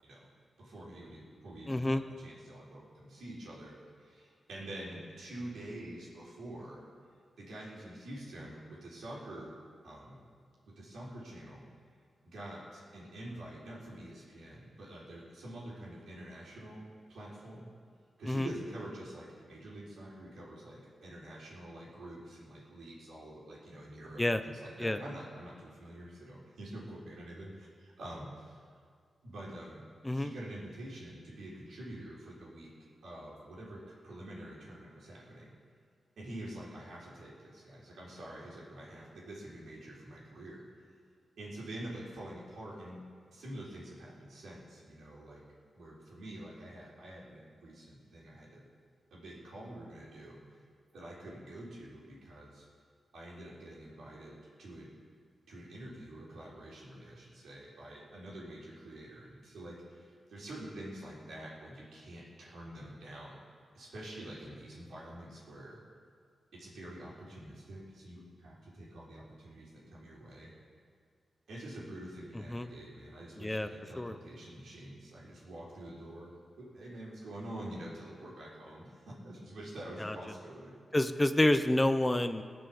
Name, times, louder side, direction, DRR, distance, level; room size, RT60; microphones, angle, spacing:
voice 1, 0.6-6.8 7.4-9.6 9.8-10.2 10.7-11.6 12.2-17.7 18.2-28.6 29.2-29.8 30.1-32.7 33.0-35.5 36.2-40.6 41.4-43.0 43.3-45.4 45.7-48.6 49.1-50.4 50.9-52.7 53.1-54.9 55.5-63.4 63.7-65.8 66.5-70.5 71.5-80.7, right 1 dB, 85° right, -6 dB, 4.3 m, -47 dB
voice 2, 1.7-2.0 18.3-18.5 24.2-24.4 24.8-25.0 30.0-30.3 72.5-72.7 73.4-73.7 74.0-74.1 80.0-80.2 80.9-82.4, left 1 dB, 15° left, 9 dB, 0.6 m, -28 dB
19.5 x 7.0 x 7.0 m, 2.1 s
cardioid pair, 85°, 0 cm